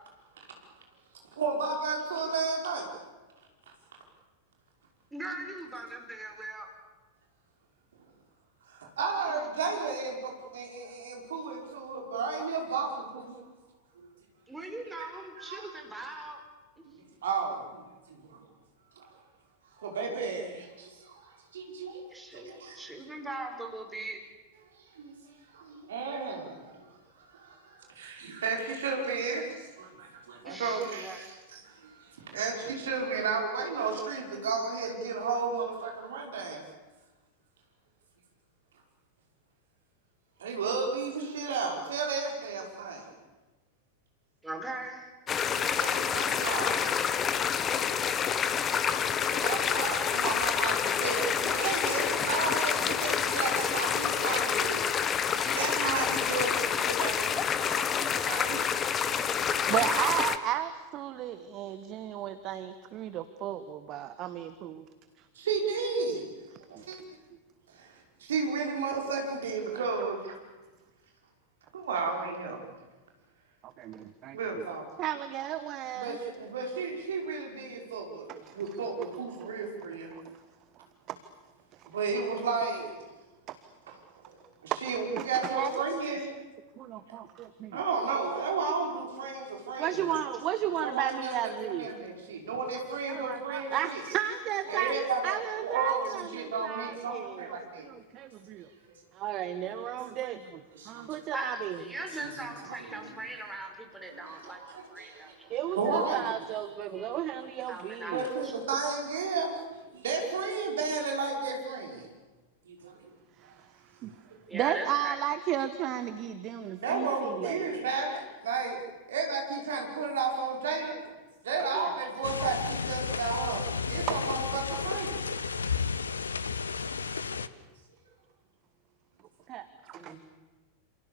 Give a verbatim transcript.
Well, about that two last night. Girl, you was on this damn rap. I heard Jada and, and, and Pooh into it, but I ain't hear about Pooh. Well, you know, she was involved. Oh. Well, baby. She was involved a little bit. Mm. And she should have been. So, and she should have been. I was waiting on the street to go ahead and get a whole motherfucking rundown. They love leaving shit out. Tell that damn thing. Okay. But I absolutely and genuine thing three to four about. I mean, who? She did. She really motherfucking did because. Come on, I know. Okay, man. Thank you. Have a good one. But, but she, she really did fuck with fuck with Pooh for real, for real. But it was like, shit, we got to talk friends. I don't know. That's why I don't do friends or friends. What you want? What you want about me out of this? Doing that friend with friends. I'm just talking. I'm just talking. All right, never wrong with that. Put your eye in. You just don't take your friend around people that don't like your friend. It was just about jokes, baby. Go handle your business. Yeah, that friend badly like that friend. Yeah, that's, that's all I kept trying to get them to see. That's what weird about it. Like, everybody keep trying to put it off on Jada. Jada always boy try to keep us about her. It's a motherfucking friend.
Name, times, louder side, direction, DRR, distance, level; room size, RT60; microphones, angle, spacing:
voice 1, 1.4-2.9 8.7-13.4 14.0-14.1 15.0-15.1 15.4-15.7 16.8-17.8 18.1-18.4 19.0-19.1 19.8-22.1 22.3-22.9 24.9-25.1 25.5-36.6 40.4-43.1 45.7-46.8 49.3-54.9 55.5-58.9 65.4-66.3 66.7-67.0 67.7-70.4 71.7-72.6 74.3-74.9 76.0-78.3 78.5-80.1 81.9-82.9 83.9-84.0 84.3-84.4 84.6-86.3 87.7-90.0 90.8-94.0 94.7-97.9 100.7-101.2 102.2-102.3 102.7-103.0 104.1-105.3 105.7-106.3 108.1-109.6 109.9-112.1 112.7-113.0 116.8-118.8 119.1-121.1 121.4-123.6 123.9-125.3, right 4 dB, 65° right, 2 dB, 5.6 m, -33 dB
voice 2, 5.1-6.7 9.3-9.4 14.5-16.5 16.8-16.9 22.1-24.2 30.4-31.3 44.4-45.1 55.3-55.7 89.9-90.0 101.3-105.5 106.9-107.1 107.7-108.6 114.5-115.2 130.0-130.2, right 2 dB, 5° right, 3 dB, 5.1 m, -40 dB
sound 1, 45.3-60.4, left 7 dB, 25° left, 1.5 m, -28 dB
voice 3, 59.7-64.8 65.2-65.3 66.7-66.8 73.6-74.6 75.0-76.2 78.3-78.8 79.4-79.5 80.1-80.2 81.1-81.2 81.8-81.9 83.5-83.6 84.7-84.8 85.2-85.9 86.8-87.8 89.8-91.9 93.1-97.5 97.8-98.7 99.1-101.8 105.5-108.3 113.4-113.7 114.0-114.1 114.5-117.9 121.7-121.9 124.7-124.8 129.5-130.1, right 11 dB, 35° right, 11 dB, 1.5 m, -34 dB
sound 2, 122.2-127.5, left 5 dB, 75° left, 1.0 m, -32 dB
28.5 x 28.0 x 7.2 m, 1.2 s
figure-of-eight pair, 90°, 0 cm